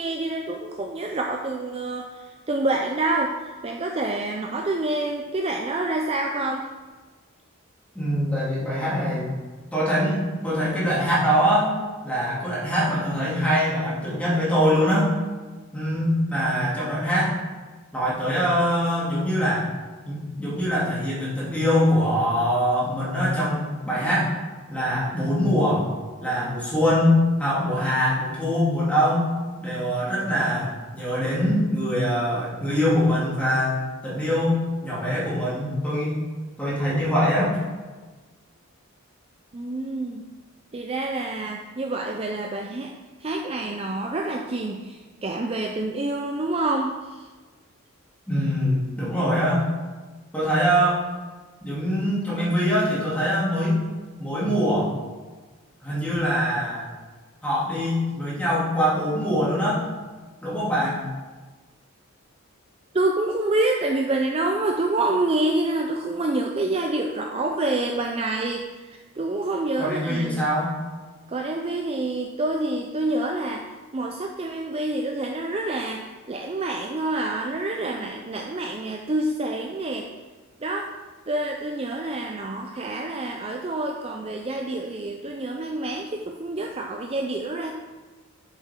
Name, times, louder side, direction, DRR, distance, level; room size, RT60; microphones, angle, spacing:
voice 1, 0.0-6.7 39.5-40.2 40.7-42.9 43.2-47.3 62.9-70.4 71.3-73.6 73.9-80.1 80.6-80.9 81.3-87.7, right 2 dB, 25° right, 2 dB, 0.4 m, -27 dB
voice 2, 7.9-9.3 9.7-11.8 12.0-15.1 15.7-17.3 17.9-19.7 20.1-24.3 24.7-25.9 26.2-29.3 29.6-36.2 36.6-37.6 48.3-49.6 50.3-51.0 51.6-53.8 54.2-55.0 55.8-56.9 57.4-59.8 60.4-61.0 69.8-70.7, equal, 5° left, -8 dB, 2.5 m, -23 dB
7.4 x 7.3 x 3.7 m, 1.3 s
head